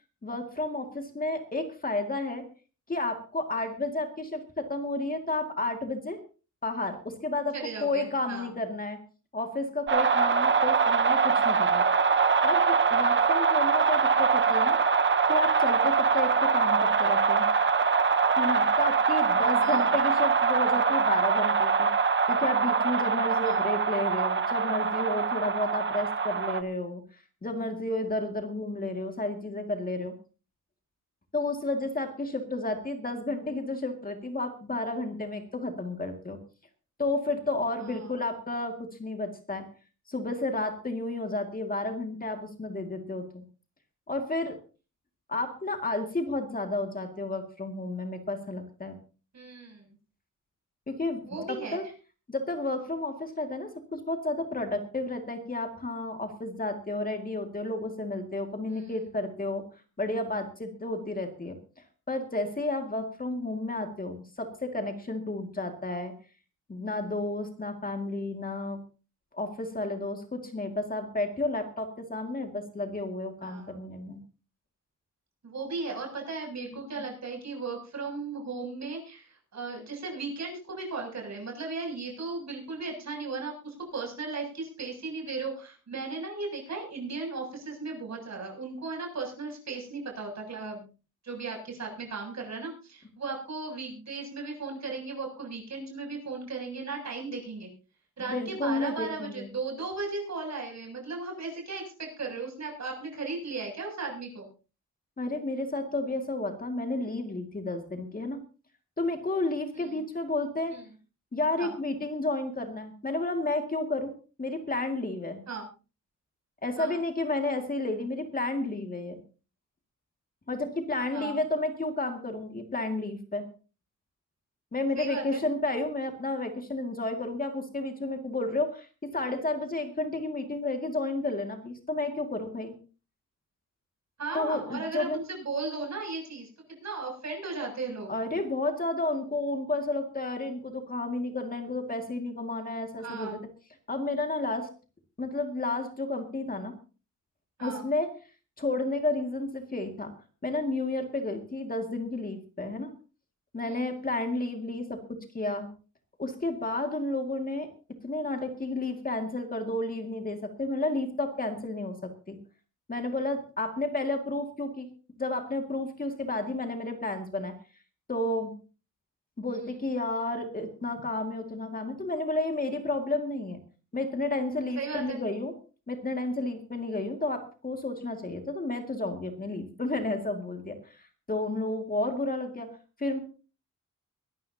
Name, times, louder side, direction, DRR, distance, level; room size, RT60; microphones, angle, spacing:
voice 1, 0.2-2.4 2.9-6.2 6.6-7.5 7.8-9.0 9.3-11.8 12.4-14.8 15.3-17.5 18.4-21.9 22.3-30.1 31.3-36.4 37.0-39.7 40.1-43.4 44.1-44.6 45.3-49.0 50.9-51.2 51.5-51.8 52.3-59.6 60.0-61.6 62.1-66.1 66.7-68.8 69.3-74.2 76.7-76.8 98.3-99.5 105.2-108.4 109.0-110.8 111.3-114.1 114.4-115.4 116.6-119.2 120.5-123.5 124.7-132.7 134.3-135.2 138.1-143.4 143.9-144.7 145.2-146.7 147.6-148.1 148.6-150.1 150.4-152.9 153.5-155.7 156.2-157.7 158.0-162.4 162.9-164.9 165.2-167.5 168.1-168.5 169.4-173.6 173.9-175.5 175.9-182.7 183.0-183.2, left 2 dB, 25° left, 5 dB, 2.2 m, -31 dB
voice 2, 7.5-8.5 19.6-20.0 23.4-23.7 37.8-38.1 49.3-49.9 51.2-51.8 58.7-58.9 73.4-73.8 75.4-90.9 91.2-97.7 98.2-104.5 109.7-109.9 110.7-110.8 111.6-111.7 115.5-115.7 116.8-117.0 121.1-121.4 125.0-125.4 134.2-136.5 136.8-138.1 143.0-143.4 147.6-147.9 153.6-153.8 169.5-169.7 174.8-175.2, right 4 dB, 60° right, 1 dB, 7.7 m, -36 dB
tremolos delays, 9.9-26.6, right 5 dB, 35° right, 1.0 m, -23 dB
22.5 x 13.0 x 2.8 m, 0.34 s
wide cardioid pair, 135°, 31 cm